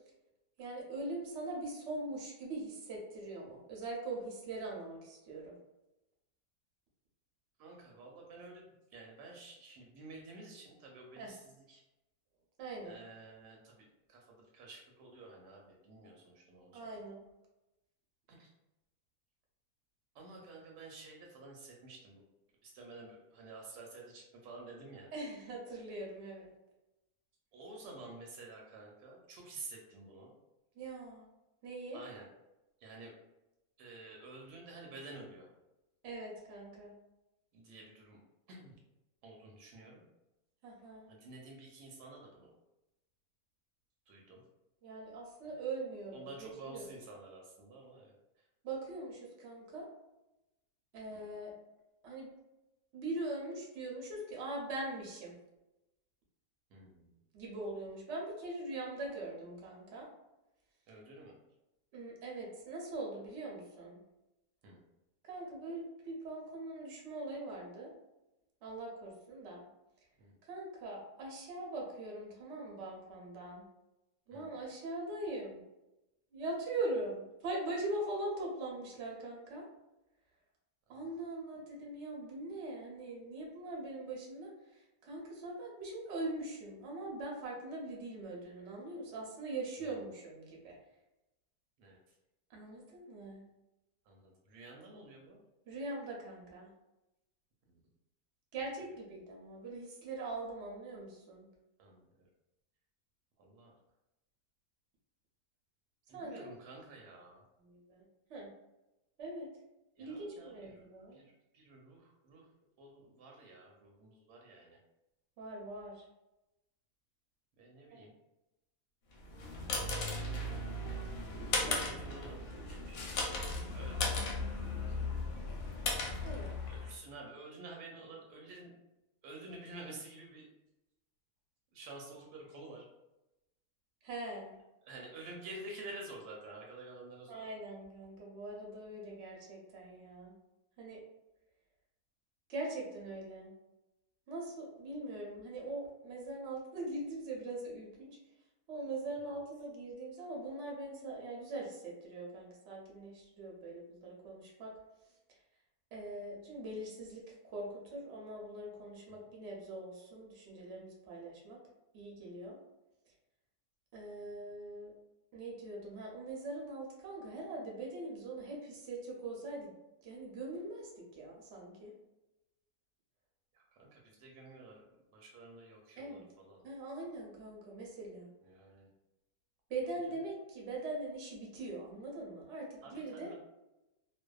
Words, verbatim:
Yani ölüm sana bir sonmuş gibi hissettiriyor mu? Özellikle o hisleri anlamak istiyorum. Kanka valla ben öyle yani ben ş- şimdi bilmediğimiz için tabii o Heh, belirsizlik aynen. ee, tabii kafada bir karışıklık oluyor hani abi bilmiyor sonuçta ne olacağını. Aynen. Ama kanka ben şeyde falan hissetmiştim bu istemeden bir- hani astral seyahate çıktım falan dedim ya. Hatırlıyorum, evet. O zaman mesela kanka çok hissettim bunu. Ya, neyi? Aynen. Yani e, öldüğünde hani beden ölüyor Evet kanka. diye bir durum olduğunu düşünüyorum. Aha. Hani dinlediğim bir iki insanda da bunu duydum. Yani aslında Hani ölmüyoruz, bundan çok bağımsız geçiriyoruz. insanlar aslında ama evet. Bakıyormuşuz kanka. Hı. Ee, hani biri ölmüş diyormuşuz ki aa benmişim Hmm. gibi oluyormuş. Ben bir kere rüyamda gördüm kanka. Öldüğünü mü? Hmm, evet, nasıl oldu biliyor musun? Hı. Kanka böyle bir balkondan düşme olayı vardı. Allah korusun da. Hı. Kanka aşağı bakıyorum, tamam mı, balkondan. Lan Hı. aşağıdayım. Yatıyorum. Fa- Başıma falan toplanmışlar kanka. Allah Allah dedim, ya bu ne? Hani niye bunlar benim başımda? Kanka sonra bakmışım ölmüşüm. Ama ben farkında bile değilim öldüğümün, anlıyor musun? Aslında Hmm. yaşıyormuşum gibi. Evet. Anladın mı? Anladım. Rüyanda mı oluyor bu? Rüyamda kanka. Hmm. Gerçek Anladım. gibiydi ama böyle hisleri aldım, anlıyor musun? Anlıyorum. Valla Sanki bilmiyorum kanka ya. gibi. Heh, evet. İlginç Yani bir abi mevzu. bir bir ruh ruh ol, var ya ruhumuz var yani. Var var. Ve ne bileyim Evet. ölürsün abi. Öldüğünde haberin olabilir. Ölülerin öldüğünü bilmemesi gibi bir şanslı oldukları konu var. He. Hani ölüm geridekilere zor zaten. Arkada kalanlara zor. Aynen kanka. Bu arada öyle gerçekten ya. Hani gerçekten öyle. Nasıl bilmiyorum. Hani o mezarın altına girdiğimizde biraz da ürkünç. O mezarın altına Evet. girdiğimizde ama bunlar beni sa- yani güzel hissettiriyor kanka. Sakinleştiriyor böyle bunları konuşmak. Ee, çünkü belirsizlik korkutur ama bunları Hı konuşmak, hı. bir nebze olsun düşüncelerimizi paylaşmak iyi geliyor. Ee, ne diyordum? Ha, o mezarın altı kanka, herhalde bedenimiz onu hep hissedecek olsaydı yani gömülmezdik ya sanki. Ya kanka bizde gömüyorlar. Başkalarını da yakıyorlar Evet. falan. Ha, aynen kanka, mesela. Yani tabii Beden canım. demek ki bedenden işi bitiyor, anladın mı? Artık Tabii geride tabii.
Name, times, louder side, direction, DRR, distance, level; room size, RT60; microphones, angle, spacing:
voice 1, 0.6-5.5 11.2-11.3 12.6-13.0 16.7-17.2 25.1-26.5 30.8-31.3 31.6-32.0 36.0-36.9 40.6-41.1 44.8-46.9 48.6-49.9 50.9-51.5 52.0-52.3 52.9-55.3 57.3-60.1 61.9-64.0 65.3-67.9 68.6-69.6 70.5-73.6 74.3-75.6 76.3-79.6 80.9-84.5 85.0-90.7 92.5-93.4 95.7-96.7 98.5-101.4 106.1-106.5 107.6-108.0 108.3-108.5 109.2-109.5 110.0-111.2 115.4-115.9 117.9-118.0 121.7-121.8 126.2-126.6 134.0-134.5 137.3-140.3 140.8-141.0 142.5-143.5 144.3-148.2 148.7-154.7 155.9-161.6 161.9-162.6 163.9-164.9 165.3-169.7 170.0-171.9 176.0-176.2 176.6-178.3 179.7-183.3, right 2 dB, 60° right, -2 dB, 0.8 m, -42 dB
voice 2, 7.6-8.6 8.9-11.4 11.7-11.8 12.9-13.8 14.5-16.9 18.4-18.5 20.2-22.2 22.6-25.1 27.5-30.3 31.9-32.2 32.8-33.1 33.8-35.5 37.5-38.2 38.5-38.7 39.2-40.0 41.1-42.5 44.1-44.4 45.4-45.6 46.1-48.1 51.1-51.2 56.7-57.1 60.9-61.3 64.6-64.8 70.2-70.3 74.3-74.5 91.8-92.0 94.1-95.4 101.8-102.1 103.4-103.7 106.1-107.4 110.0-110.7 111.1-111.2 111.5-112.0 112.2-112.4 112.8-114.8 117.6-118.1 121.5-123.3 123.5-124.1 126.1-126.3 126.7-128.7 129.2-130.4 131.7-132.8 134.8-137.4 173.8-174.8 175.1-176.6 178.4-178.9 182.8-183.4, right 2 dB, 85° right, 0 dB, 1.1 m, -50 dB
sound 1, 119.2-126.9, left 2 dB, 70° left, 0.9 m, -36 dB
2.6 x 2.2 x 2.3 m, 0.94 s
omnidirectional pair, 1.7 m